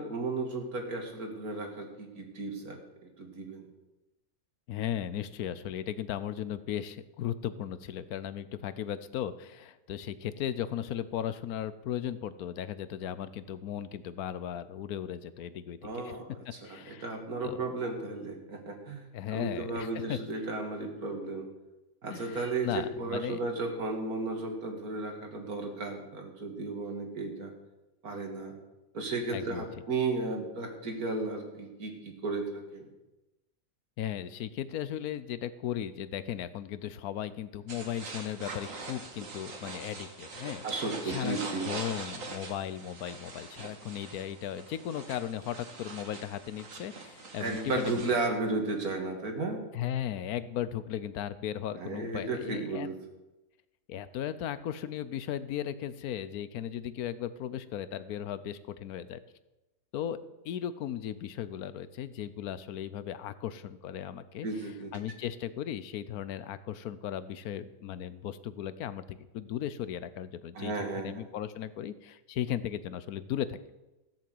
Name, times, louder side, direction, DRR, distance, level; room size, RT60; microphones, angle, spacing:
voice 1, 0.0-2.8 3.2-3.7 15.8-16.3 16.6-19.1 19.3-21.5 22.0-27.5 28.0-28.5 28.9-32.4 32.7-32.9 40.6-41.7 47.4-49.6 51.8-53.0 64.4-64.9 70.5-71.2, right 3 dB, 80° right, 3 dB, 2.5 m, -34 dB
voice 2, 4.7-16.2 16.6-17.1 17.4-17.6 19.1-20.2 22.1-23.4 29.3-29.6 34.0-40.6 41.0-41.4 41.6-48.0 49.7-52.9 53.9-59.2 59.9-60.2 60.4-64.5 64.9-70.7 71.0-73.6, left 10 dB, 80° left, 14 dB, 1.2 m, -36 dB
sound 1, 37.7-48.3, right 3 dB, 60° right, 2.0 m, -43 dB
15.0 x 7.4 x 7.8 m, 1.1 s
omnidirectional pair, 1.6 m